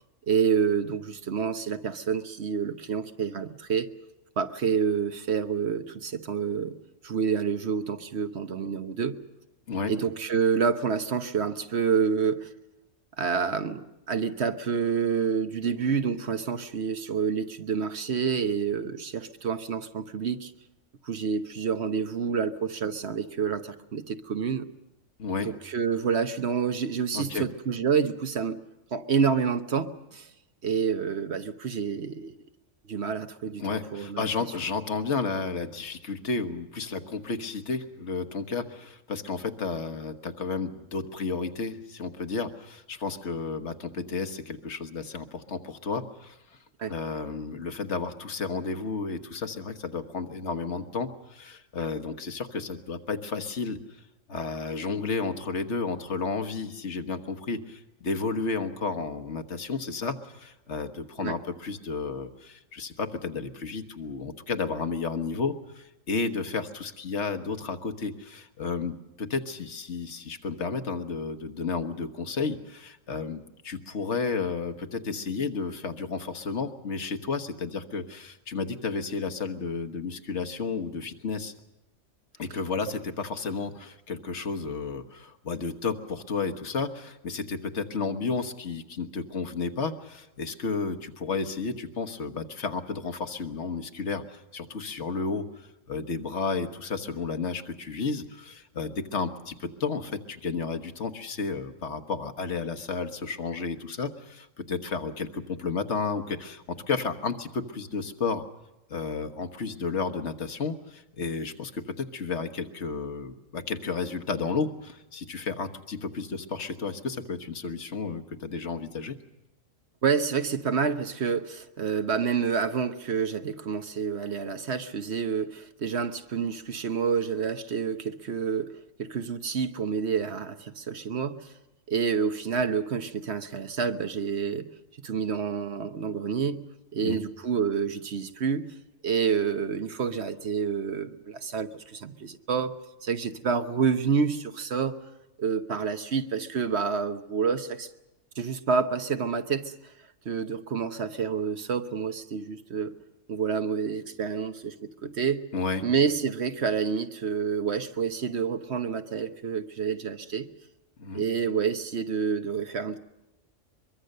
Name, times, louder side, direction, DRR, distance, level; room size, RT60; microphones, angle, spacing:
voice 1, 0.3-3.9 4.4-6.7 7.0-9.2 9.9-12.5 13.2-20.5 21.0-24.7 25.4-28.6 28.9-30.3 30.6-32.4 32.9-34.3 46.8-46.9 61.2-61.4 120.0-128.7 129.0-131.5 131.9-134.7 135.0-136.6 136.9-138.7 139.0-142.7 143.0-145.0 145.4-147.9 148.4-149.7 150.2-152.9 153.3-155.5 155.8-160.5 161.1-163.0, right 6 dB, 60° right, 9 dB, 1.3 m, -28 dB
voice 2, 27.1-27.4 33.6-46.4 46.9-53.8 54.3-81.5 82.4-108.4 108.9-119.2 137.0-137.2 155.5-155.8 161.0-161.2, left 4 dB, 65° left, 8 dB, 1.5 m, -32 dB
23.5 x 23.0 x 6.6 m, 0.95 s
omnidirectional pair, 1.3 m